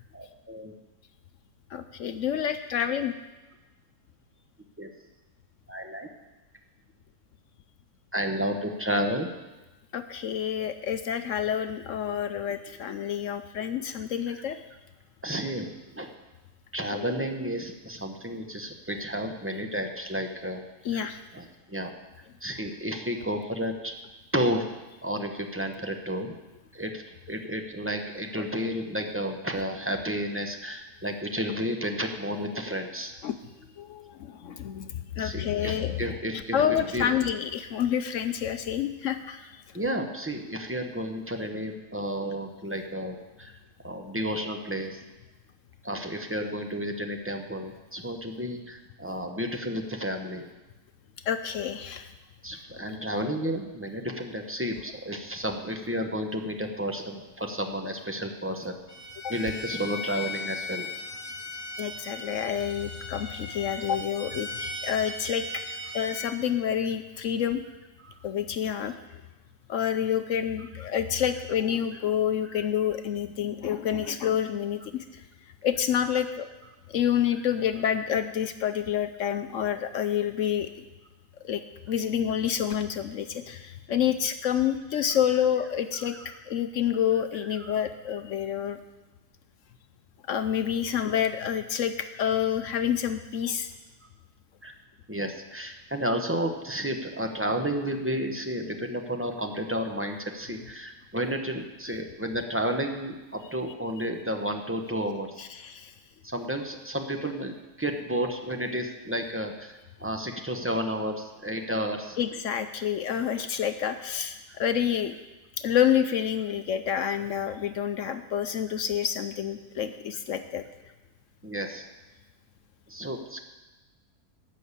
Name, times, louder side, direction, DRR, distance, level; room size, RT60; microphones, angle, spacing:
voice 1, 0.1-0.7 4.8-4.9 5.7-6.1 8.1-9.3 14.3-14.4 15.2-16.1 16.7-20.6 20.9-21.9 22.4-23.9 24.3-24.6 25.0-26.3 26.7-33.1 35.2-37.1 39.7-43.6 43.8-45.0 45.8-50.4 52.4-58.7 59.3-60.9 68.0-68.3 72.4-72.6 86.0-86.4 87.6-87.8 94.6-94.7 95.1-105.4 106.2-109.7 110.0-112.2 114.5-114.6 121.4-121.9 122.9-123.4, equal, 10° right, 4 dB, 0.7 m, -32 dB
voice 2, 1.7-3.1 9.9-14.6 16.9-17.1 20.8-21.2 33.2-33.4 33.8-36.0 36.5-39.6 51.3-52.1 59.2-59.3 61.8-65.4 65.9-67.6 68.2-68.9 69.7-75.0 75.6-76.5 76.9-80.7 81.4-81.6 81.9-86.1 86.5-88.8 90.3-93.7 105.4-105.9 112.2-115.2 115.6-120.6, left 9 dB, 65° left, 9 dB, 0.8 m, -28 dB
Bowed string instrument, 58.9-66.3, left 2 dB, 10° left, 2.4 m, -38 dB
12.5 x 6.5 x 8.3 m, 1.1 s
omnidirectional pair, 1.7 m